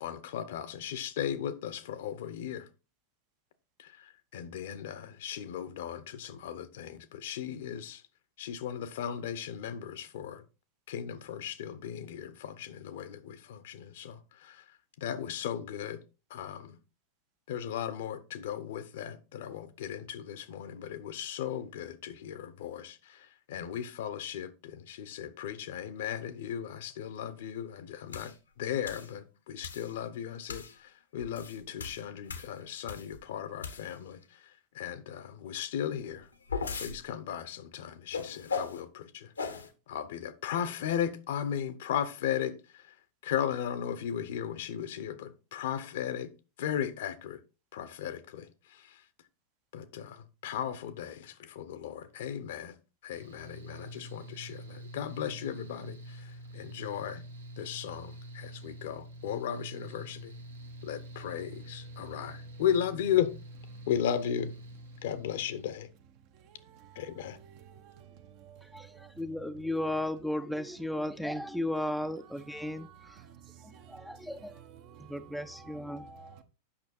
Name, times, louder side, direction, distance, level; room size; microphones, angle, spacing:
voice 1, 0.0-2.7 3.8-8.0 8.4-10.4 10.9-16.0 16.3-16.8 17.5-36.3 36.8-39.3 39.9-43.0 43.2-46.3 46.6-47.4 47.7-49.0 49.7-52.8 53.0-57.2 57.6-60.3 60.8-63.3 63.9-64.5 65.0-65.9 66.9-67.4, left 9 dB, 55° left, 1.0 m, -36 dB
sound 1, 28.1-28.3 28.9-29.1 29.6-29.9 30.5-30.8 31.2-33.2 33.6-34.1 36.0-37.0 38.1-38.8 39.4-39.7, left 5 dB, 75° left, 1.2 m, -38 dB
Mechanical fan, 53.1-65.7, right 1 dB, 70° right, 1.5 m, -46 dB
voice 2, 66.7-67.0 67.7-68.3 73.2-73.4 73.7-75.2 76.1-76.4, right 8 dB, 45° right, 1.0 m, -53 dB
voice 3, 69.2-73.2 73.6-74.5 75.0-76.4, left 1 dB, ahead, 0.7 m, -35 dB
8.8 x 6.1 x 4.3 m
figure-of-eight pair, 90°, 0 cm